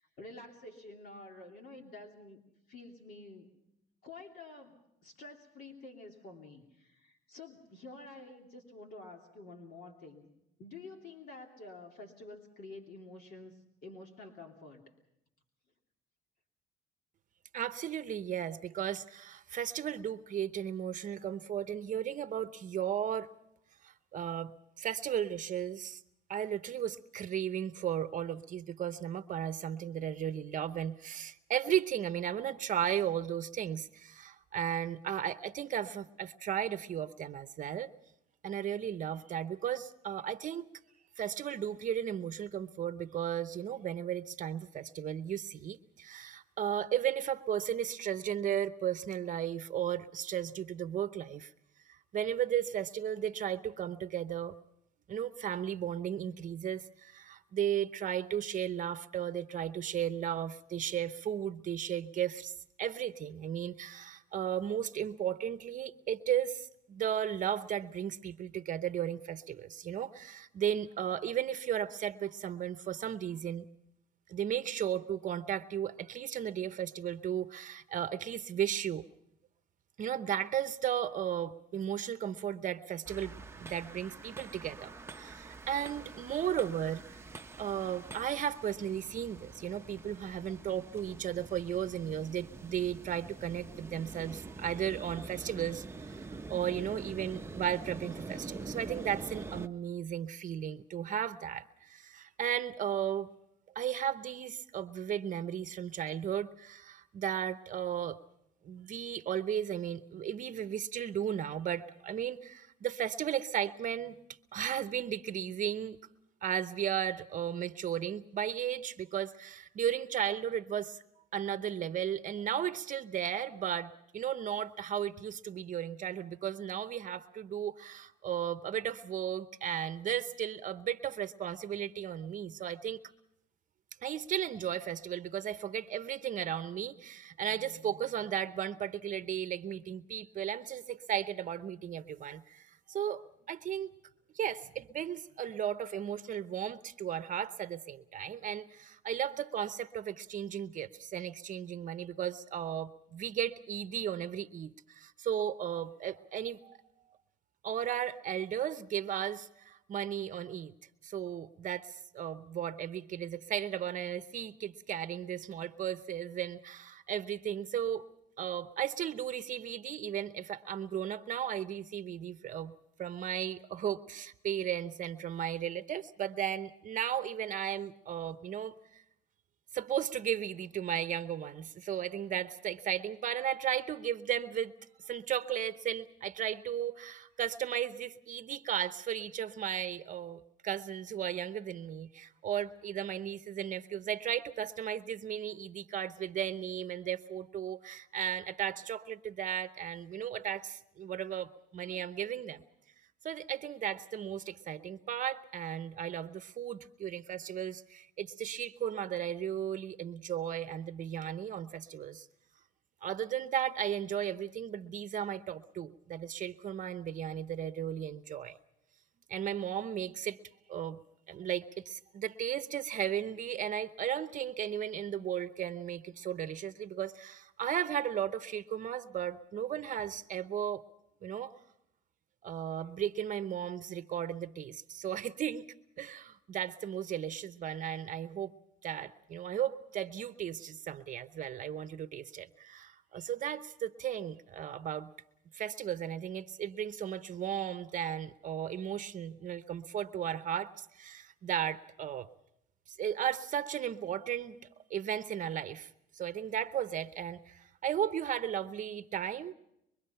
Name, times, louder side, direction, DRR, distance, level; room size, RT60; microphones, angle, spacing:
voice 1, 0.0-2.4 2.7-3.5 4.0-10.3 10.6-14.9, left 2 dB, 60° left, 1 dB, 3.0 m, -49 dB
voice 2, 17.5-23.3 23.8-26.0 26.3-37.9 38.4-40.7 41.2-51.5 51.9-54.6 55.1-62.5 62.8-73.6 74.3-79.1 80.0-87.2 87.6-103.3 103.7-108.2 108.6-114.2 114.5-116.0 116.4-121.0 121.3-133.0 134.0-143.9 144.3-156.8 157.1-157.2 157.6-160.7 161.0-168.1 168.4-172.7 173.0-179.0 179.7-184.7 185.0-202.6 203.2-212.3 213.0-218.6 219.3-220.4 220.7-221.0 221.3-230.8 231.2-231.6 232.4-238.5 238.8-245.1 245.5-252.3 252.9-254.6 254.9-259.5, right 10 dB, 50° right, 11 dB, 0.8 m, -35 dB
sound 1, 83.1-99.7, right 3 dB, 15° right, 0.8 m, -46 dB
24.0 x 23.5 x 5.7 m, 0.80 s
cardioid pair, 110°, 17 cm